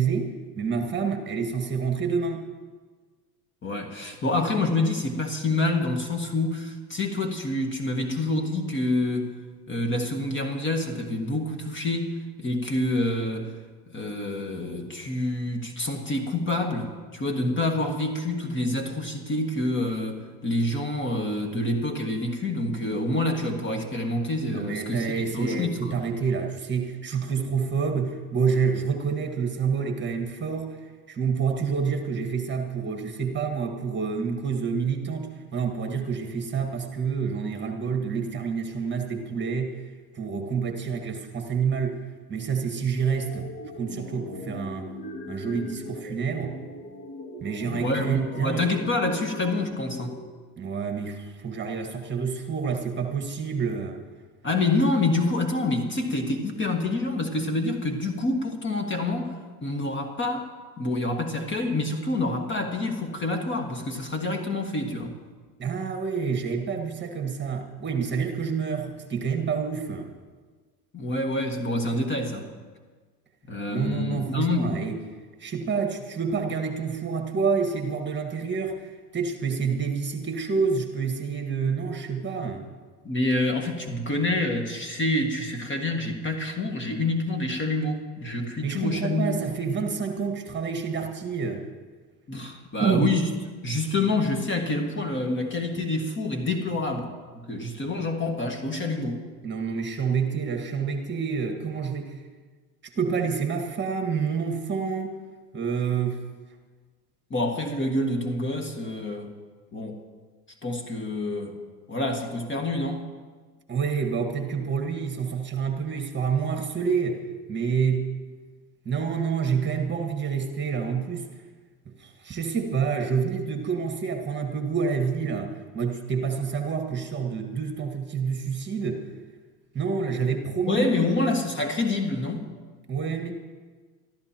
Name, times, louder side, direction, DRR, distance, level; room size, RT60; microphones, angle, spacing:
voice 1, 0.0-2.5 24.4-30.8 31.1-39.8 40.1-42.0 42.3-43.5 43.8-44.9 45.3-46.6 47.4-48.6 50.6-54.0 65.6-70.1 73.7-75.0 75.4-82.7 88.6-91.7 92.8-93.1 99.4-102.2 102.8-105.1 105.5-106.2 113.7-117.2 117.5-118.1 118.8-121.3 121.8-129.1 129.7-130.9 132.9-133.3, right 6 dB, 20° right, 4 dB, 1.8 m, -28 dB
voice 2, 3.6-9.3 9.7-12.1 12.4-13.5 13.9-26.0 47.7-50.3 54.4-59.4 59.6-60.5 60.8-65.1 70.9-72.5 73.5-74.8 83.0-89.4 92.3-93.2 93.6-99.3 107.3-109.3 109.7-110.0 110.6-111.6 111.9-113.1 130.7-132.5, left 2 dB, 25° left, 4 dB, 1.9 m, -27 dB
sound 1, 43.1-50.3, left 2 dB, 40° left, 2.5 m, -40 dB
24.5 x 14.0 x 3.0 m, 1.4 s
hypercardioid pair, 85°, 49 cm